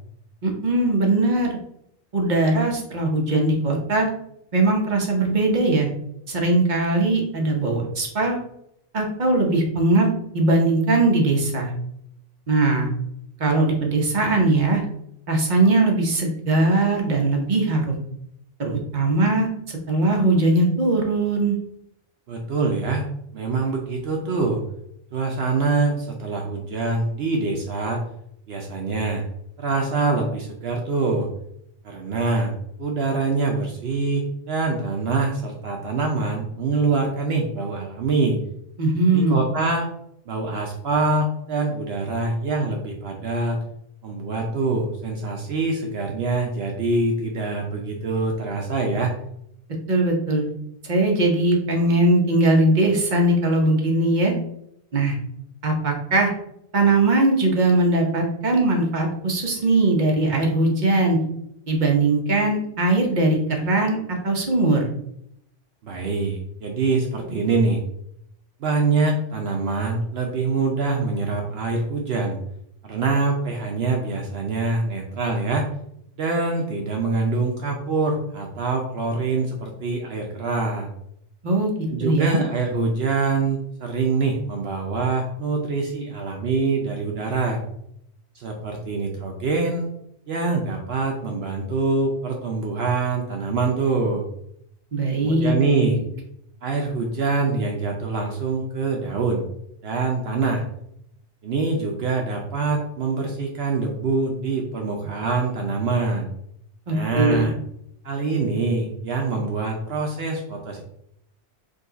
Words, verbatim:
Mhm, benar. Udara setelah hujan di kota memang terasa berbeda ya. Seringkali ada bau aspal atau lebih pengap dibandingkan di desa. Nah, kalau di pedesaan ya, rasanya lebih segar dan lebih harum, terutama setelah hujannya turun. Betul ya, memang begitu tuh. Suasana setelah hujan di desa biasanya terasa lebih segar tuh karena udaranya bersih dan tanah serta tanaman mengeluarkan nih bau alami. Di Mhm. kota, bau aspal dan udara yang lebih padat membuat tuh sensasi segarnya jadi tidak begitu terasa ya. Betul betul. Saya jadi pengen tinggal di desa nih kalau begini ya. Nah, apakah tanaman juga mendapatkan manfaat khusus nih dari air hujan dibandingkan air dari keran atau sumur? Baik, jadi seperti ini nih. Banyak tanaman lebih mudah menyerap air hujan karena pH-nya biasanya netral ya dan tidak mengandung kapur atau klorin seperti air keran. Oh gitu Juga ya. air hujan sering nih membawa nutrisi alami dari udara seperti nitrogen yang dapat membantu pertumbuhan tanaman tuh. Kemudian Baik. nih, air hujan yang jatuh langsung ke daun dan tanah. Ini juga dapat membersihkan debu di permukaan tanaman. Nah, Oke. hal ini yang membuat proses fotosintesa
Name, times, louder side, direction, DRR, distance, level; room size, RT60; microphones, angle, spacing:
voice 1, 0.4-1.5 2.1-4.1 4.5-5.9 6.3-8.4 8.9-10.1 10.3-11.7 12.5-12.9 13.4-14.8 15.3-18.0 18.6-19.5 19.9-21.6 38.8-39.4 49.9-50.4 50.9-54.3 54.9-55.1 55.6-56.3 56.7-61.2 61.7-64.9 81.4-81.7 82.0-82.4 94.9-95.5 95.8-96.0 106.9-107.5, right 2 dB, 45° right, 0 dB, 1.1 m, -20 dB
voice 2, 22.3-23.1 23.3-24.6 25.1-28.0 28.5-29.2 29.6-31.3 31.8-32.5 32.8-38.4 39.1-39.9 40.3-43.6 44.0-49.1 65.8-67.8 68.6-72.4 72.8-75.7 76.2-80.9 81.9-87.6 88.3-89.9 90.3-94.3 95.2-96.0 96.6-99.4 99.8-100.6 101.4-106.3 106.9-107.5 108.0-110.8, right 3 dB, 65° right, 1 dB, 0.8 m, -24 dB
5.1 x 2.3 x 3.9 m, 0.75 s
omnidirectional pair, 1.2 m